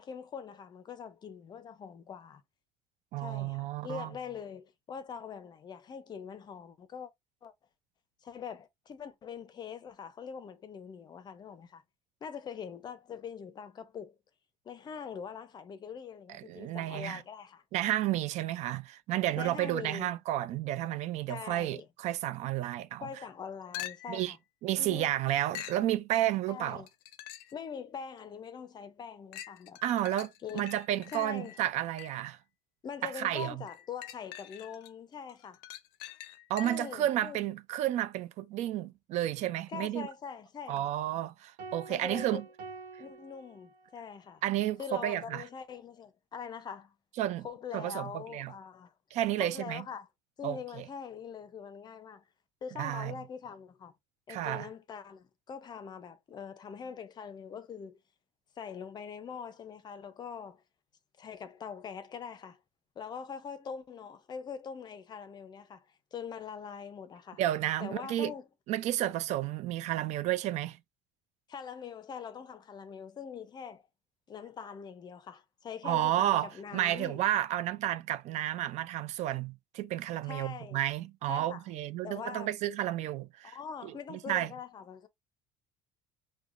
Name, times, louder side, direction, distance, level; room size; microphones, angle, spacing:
voice 1, 0.0-2.4 3.2-7.1 7.4-7.5 8.2-11.8 12.2-14.2 14.6-17.6 19.4-20.1 21.3-21.9 23.0-24.4 24.8-25.1 26.5-26.9 27.5-29.8 30.4-30.7 31.1-31.6 32.8-35.6 36.6-37.4 39.7-40.9 41.9-42.4 43.0-44.4 44.8-46.9 47.4-48.9 49.4-50.1 50.4-52.2 52.6-53.9 54.3-58.0 58.6-60.6 61.2-62.6 63.0-67.4 67.8-68.4 71.5-73.8 74.3-77.2 80.2-80.8 81.3-81.6 82.0-82.5 83.4-85.1, left 7 dB, 30° left, 0.5 m, -43 dB
voice 2, 3.1-4.1 16.3-17.2 17.7-23.1 24.1-24.3 24.6-26.8 29.8-32.4 33.0-33.6 36.5-40.1 40.7-42.4 44.4-45.4 47.2-47.5 47.7-48.5 49.1-49.8 50.4-50.8 52.8-53.1 54.3-54.7 67.4-68.3 68.7-70.8 75.8-83.6 83.8-84.5, right 13 dB, 55° right, 0.4 m, -32 dB
sound 1, 23.7-24.3 25.5-25.9 26.9-27.6 28.2-28.3 29.3-32.3 33.7-34.9 35.3-37.0 40.8-40.9, left 13 dB, 90° left, 0.5 m, -45 dB
sound 2, 41.6-44.1, right 4 dB, 85° right, 1.0 m, -46 dB
4.6 x 2.2 x 2.5 m
cardioid pair, 135°, 14 cm